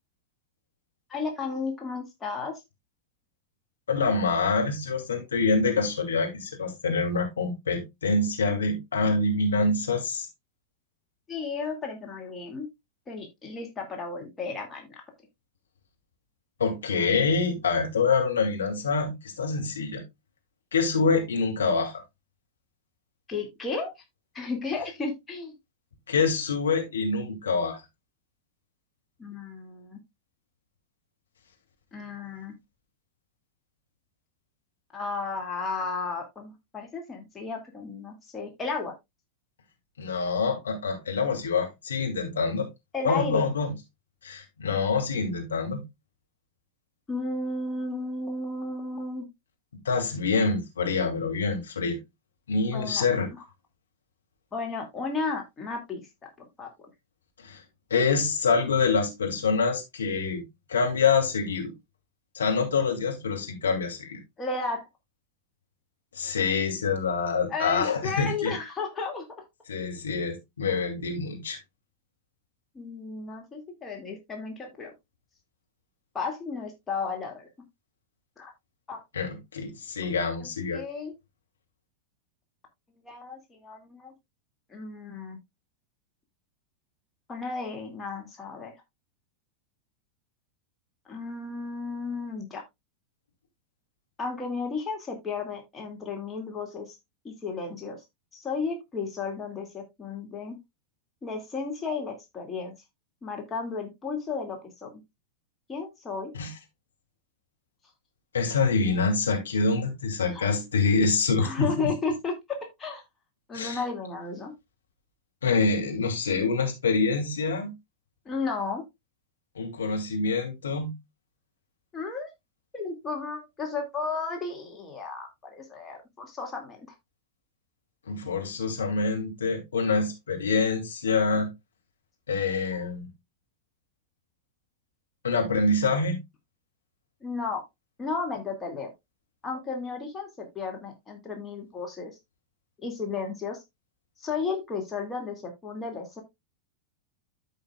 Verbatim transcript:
Hola Cami, ¿cómo estás? Hola Mar, estoy bastante bien. De casualidad quisieras tener una competencia de adivinanzas. Sí, me parece muy bien. Estoy lista para volver a ganarte. Ok, a ver, te voy a dar una adivinanza que está sencilla. ¿Qué sube y nunca baja? ¿Qué, qué? ¿Qué? ¿Qué sube y nunca baja? Mm, mm, ah, uf, parece sencilla, pero no sé. El agua, No, ah, ah, el agua sí baja. Sigue intentando. el Vamos, vamos, aire. vamos. No, sigue intentando. Mm, Estás bien fría, pero bien fría. Ni bueno, cerca. bueno, una, una pista, por favor. Es algo de las personas que cambia seguido. O sea, no todos los días, pero sí cambia seguido. La edad. Sí, sí es la... ¿En Ah, serio? que- sí, sí es. Me vendí mucho. No sé si te vendiste mucho, pero fácil no estaba, la verdad. Ah, Ok, sigamos, sigamos. ok, ya sigamos. Mm, una de Nanza, a ver. Mm, ya. Aunque mi origen se pierde entre mil voces y silencios, soy el crisol donde se funden la esencia y la experiencia, marcando el pulso de lo que somos. ¿Quién soy? Esa adivinanza, ¿aquí dónde te sacaste eso? Es una adivinanza. Eh, no sé, una experiencia, No. un conocimiento. Mm, como que se podría parecer forzosamente. Forzosamente, una experiencia, eh, un aprendizaje. No, nuevamente te leo. Aunque mi origen se pierde entre mil voces y silencios, soy el crisol donde se funde la esencia.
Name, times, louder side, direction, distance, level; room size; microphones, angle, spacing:
voice 1, 1.1-2.5 11.3-12.7 13.1-15.0 23.3-23.9 24.3-25.5 29.2-30.0 31.9-32.6 34.9-38.9 42.9-43.5 47.1-49.3 52.7-53.1 54.5-56.3 56.6-56.7 64.4-64.9 67.5-69.3 72.7-74.9 76.1-77.5 78.4-78.5 78.9-79.0 80.4-81.1 83.0-84.1 84.7-85.4 87.3-88.7 91.1-92.6 94.2-97.0 97.2-98.0 98.3-100.6 101.2-102.7 103.2-105.0 105.7-106.3 110.3-110.5 111.4-112.3 112.8-113.0 113.5-114.5 118.3-118.8 121.9-122.3 122.7-126.8 137.2-137.6 138.0-138.9 139.4-142.1 142.8-143.6 144.2-146.2, left 4 dB, 20° left, 2.2 m, -33 dB
voice 2, 3.9-10.3 16.6-20.0 20.7-21.9 26.1-27.8 40.0-42.7 43.0-43.7 44.2-45.8 49.8-52.0 52.5-53.3 57.4-57.6 57.9-60.4 60.7-61.7 62.3-64.2 66.2-68.5 69.7-71.6 79.1-80.8 106.4-106.5 108.3-111.9 113.5-113.8 115.4-117.7 119.6-120.9 128.1-131.5 132.3-133.1 135.2-136.2, left 4 dB, 70° left, 2.6 m, -26 dB
14.0 x 5.3 x 2.3 m
figure-of-eight pair, 90°, 0 cm